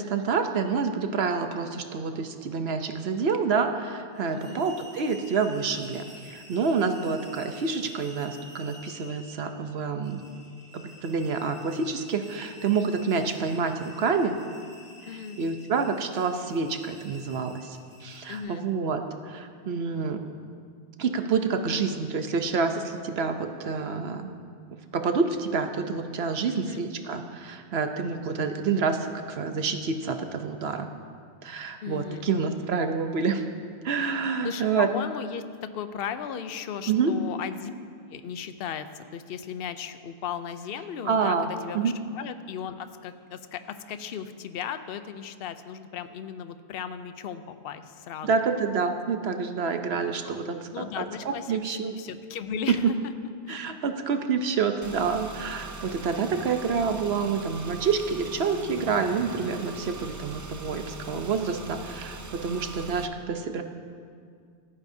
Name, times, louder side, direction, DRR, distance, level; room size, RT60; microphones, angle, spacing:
voice 1, 0.0-10.2 10.7-14.4 15.1-20.2 21.0-24.3 24.9-30.9 31.4-33.4 33.8-34.9 36.9-37.1 41.0-41.9 48.2-51.9 53.5-63.6, right 5 dB, 70° right, 6 dB, 1.0 m, -28 dB
sound 1, 4.1-18.4, left 1 dB, 5° left, 2.7 m, -50 dB
voice 2, 4.3-4.7 15.1-15.4 18.3-18.7 26.5-26.8 31.8-32.6 34.4-37.7 38.1-48.3 50.4-53.0 53.4-53.6, left 8 dB, 65° left, 10 dB, 0.8 m, -36 dB
Car / Engine, 54.8-63.1, right 3 dB, 30° right, 0.3 m, -41 dB
26.5 x 9.3 x 2.7 m, 2.2 s
omnidirectional pair, 1.1 m